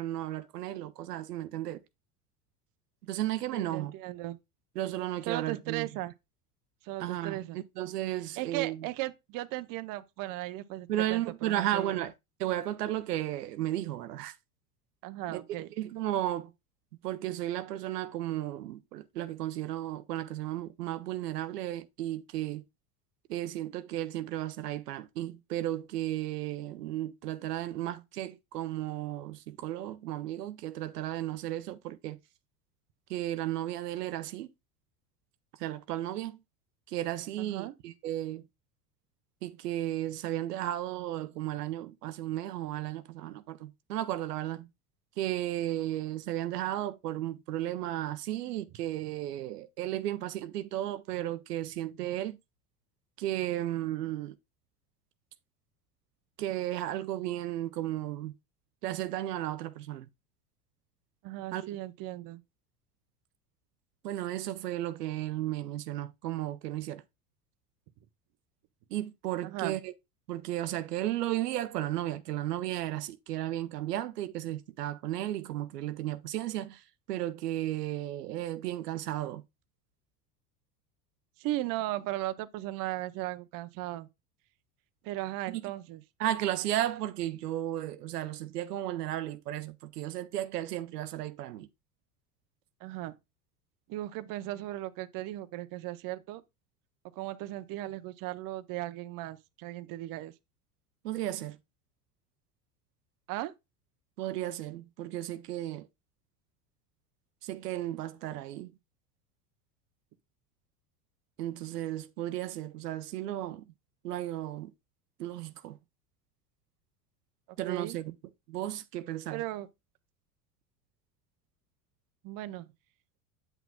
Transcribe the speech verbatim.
no hablar con él o cosas así, ¿me entiendes? Entonces no es que me Sí, te enojo, entiendo. pero solo no quiero Solo te hablar con él. estresa, solo te Ajá, estresa. entonces, Es que, eh, es que yo te entiendo, bueno, ahí después pero te él, cuento, pero pero ajá, bueno, este, te voy a contar lo que me dijo, ¿verdad? ajá, Es, ok. es- es como porque soy la persona como la que considero con la que soy más, más vulnerable y que eh, siento que él siempre va a estar ahí para mí, pero que mm, tratará de, más que como psicólogo, como amigo, que tratará de no hacer eso porque que la novia de él era así, o sea, la actual novia, que era Ajá, así y que, y que se habían dejado como el año, hace un mes o el año pasado, no me acuerdo, no me acuerdo la verdad, que se habían dejado por un problema así y que él es bien paciente y todo, pero que siente él que, mm, que es algo bien como le hace daño a la otra persona. ajá, Algo, sí, entiendo. bueno, eso fue lo que él me mencionó, como que no hiciera. ¿Y por Ajá, qué? Porque, o sea, que él lo vivía con la novia, que la novia era así, que era bien cambiante y que se desquitaba con él y como que él le tenía paciencia, pero que es bien cansado. sí, no, para la otra persona debe ser algo cansado. Pero ajá, Y que- entonces, Ah, que lo hacía porque yo, eh, o sea, lo sentía como vulnerable y por eso, porque yo sentía que él siempre iba a estar ahí para mí. ajá. ¿Y vos qué pensás sobre lo que él te dijo? ¿Crees que sea cierto? ¿O cómo te sentís al escucharlo de alguien más, que alguien te diga eso? Podría ser, ¿Ah? podría ser, porque sé que, sé que él va a estar ahí. Entonces, podría ser, o sea, sí lo, lo hallo lógico, Ok. pero no sé, vos qué pensás. Pero, bueno,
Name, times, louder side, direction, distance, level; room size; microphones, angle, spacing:
voice 1, 0.0-1.8 3.1-3.9 4.8-5.9 7.0-8.8 10.9-12.1 12.4-14.3 15.3-15.4 15.8-16.5 17.0-22.6 23.3-32.2 33.1-34.5 35.6-36.4 36.9-38.4 39.4-44.7 45.2-52.4 53.2-54.4 56.4-58.3 58.8-60.1 61.5-61.6 64.0-67.0 68.9-69.9 70.3-79.4 85.5-85.6 86.2-91.7 101.0-101.6 104.2-105.9 107.4-108.8 111.4-113.7 114.0-114.7 115.2-115.8 117.6-118.1 118.5-119.4, right 13 dB, 85° right, 0.7 m, -34 dB
voice 2, 3.5-4.4 5.3-6.1 6.8-7.6 8.4-12.0 15.0-15.7 37.4-37.7 61.2-62.4 69.4-69.8 81.4-84.1 85.0-86.0 92.8-93.2 93.9-96.4 97.1-100.3 103.3-103.5 117.7-118.0 119.3-119.7 122.2-122.7, right 16 dB, 45° right, 0.7 m, -37 dB
9.0 x 5.9 x 2.2 m
hypercardioid pair, 90°, 46 cm